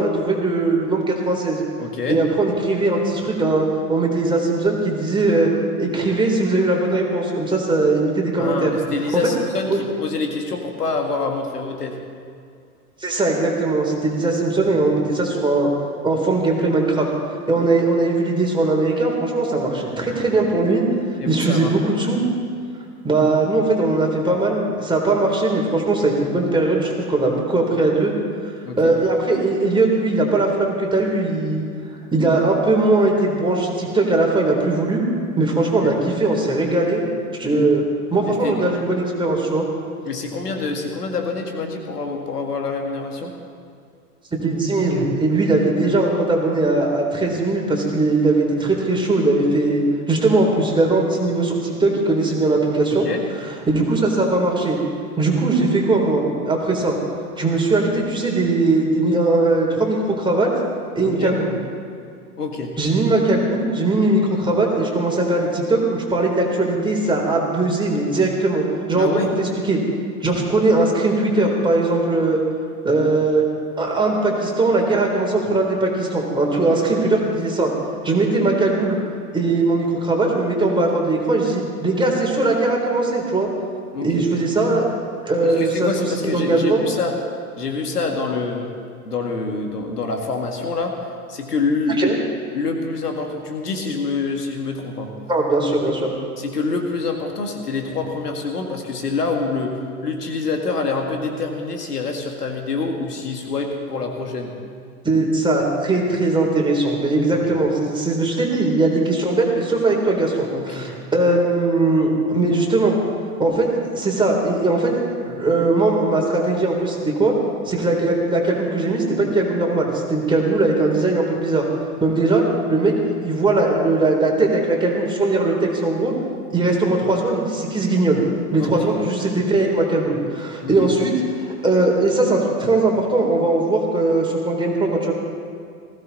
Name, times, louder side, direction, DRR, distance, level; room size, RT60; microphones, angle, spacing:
voice 1, 0.0-1.6 2.1-3.6 3.9-5.5 5.8-8.7 9.1-9.2 9.7-9.8 13.0-15.7 16.0-17.1 17.5-20.8 21.3-22.2 23.0-28.1 28.8-31.6 32.1-35.0 35.4-37.0 37.3-37.8 38.1-39.7 44.3-53.1 53.7-54.8 55.2-57.0 57.4-60.5 61.0-61.6 62.8-68.6 68.9-69.8 70.2-72.4 72.8-73.4 73.8-77.7 78.0-79.0 79.3-83.5 84.0-84.8 85.2-86.8 92.0-92.1 95.3-96.1 105.0-113.0 113.4-114.9 115.3-117.3 117.7-121.6 122.0-126.1 126.5-128.2 128.5-135.1, right 2 dB, 10° right, -1 dB, 3.8 m, -19 dB
voice 2, 1.8-2.2 8.4-12.0 21.2-21.7 28.6-28.9 35.8-35.9 37.6-37.7 38.3-38.6 40.1-43.3 52.9-53.2 61.0-61.3 62.4-62.7 68.9-69.3 76.5-76.8 83.9-84.3 85.4-87.2 87.6-88.7 89.0-92.1 92.5-95.1 95.7-95.8 96.4-104.5 107.3-107.4 110.5-110.9 128.6-128.9 130.6-130.9, left 4 dB, 85° left, 3 dB, 2.1 m, -26 dB
19.5 x 16.5 x 4.2 m, 2.3 s
hypercardioid pair, 90°, 45 cm